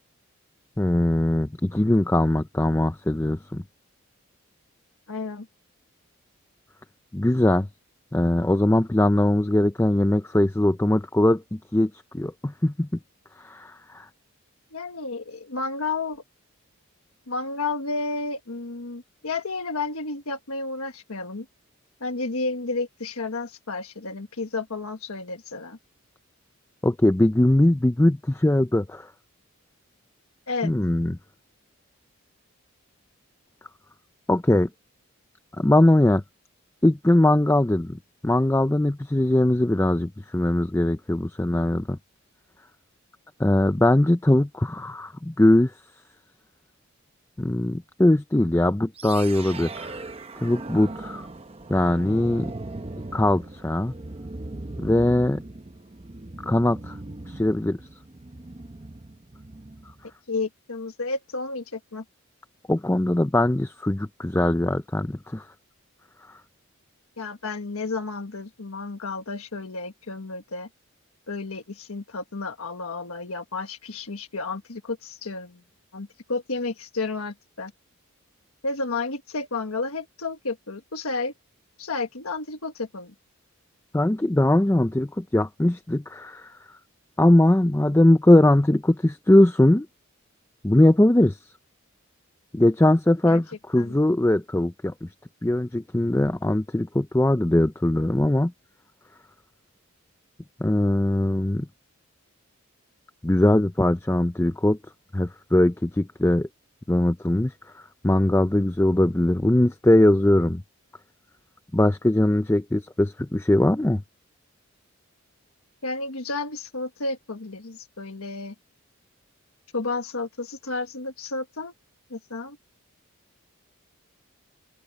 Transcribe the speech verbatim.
Hmm, iki gün kalmaktan bahsediyorsun. Aynen. Güzel. Ee, o zaman planlamamız gereken yemek sayısı da otomatik olarak ikiye çıkıyor. Yani mangal mangal ve hmm, ya diğeri bence biz yapmaya uğraşmayalım. Bence diğerini direkt dışarıdan sipariş edelim. Pizza falan söyleriz herhalde. Okey, bir gün biz, bir gün dışarıda. Evet. Hmm, okey. Bana uyar. İlk gün mangal dedin. Mangalda ne pişireceğimizi birazcık düşünmemiz gerekiyor bu senaryoda. Ee, bence tavuk göğüs hmm, göğüs değil ya, but daha iyi olabilir. Tavuk but, yani kalça ve kanat pişirebiliriz. Peki kırmızı et olmayacak mı? O konuda da bence sucuk güzel bir alternatif. Ya ben ne zamandır mangalda şöyle kömürde böyle isin tadını ala ala yavaş pişmiş bir antrikot istiyorum. Antrikot yemek istiyorum artık ben. Ne zaman gitsek mangala hep tavuk yapıyoruz. Bu sefer, bu seferki de antrikot yapalım. Sanki daha önce antrikot yapmıştık. Ama madem bu kadar antrikot istiyorsun, bunu yapabiliriz. Geçen sefer Gerçekten. kuzu ve tavuk yapmıştık. Bir öncekinde antrikot vardı diye hatırlıyorum ama eee, güzel bir parça antrikot. Hafif böyle kekikle donatılmış. Mangalda güzel olabilir. Bunu listeye yazıyorum. Başka canını çektiği spesifik bir şey var mı? Yani güzel bir salata yapabiliriz. Böyle çoban salatası tarzında bir salata. Mesela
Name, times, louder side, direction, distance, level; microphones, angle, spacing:
voice 1, 0.8-3.6 7.1-7.7 8.1-12.9 13.4-14.1 26.8-29.1 30.6-31.2 34.3-34.7 35.6-36.2 36.8-42.0 43.4-45.7 47.4-50.0 50.4-51.3 51.7-52.5 53.1-53.9 54.8-55.4 56.4-57.0 57.3-57.8 62.7-65.5 83.9-86.6 87.2-89.9 90.6-91.4 92.5-95.1 95.4-98.5 100.6-101.7 103.2-104.8 105.1-106.5 106.9-110.6 111.7-114.0, left 1 dB, 10° left, 0.4 m, -21 dB
voice 2, 5.1-5.5 14.7-16.2 17.3-21.4 22.0-25.8 30.5-30.7 60.3-62.0 67.2-70.7 71.3-75.6 75.9-77.7 78.6-81.3 81.8-83.1 93.3-93.4 93.8-93.9 115.8-118.5 119.7-121.7 122.1-122.6, left 3 dB, 80° left, 1.4 m, -31 dB
sound 1, 48.9-60.1, right 2 dB, 25° right, 0.7 m, -39 dB
head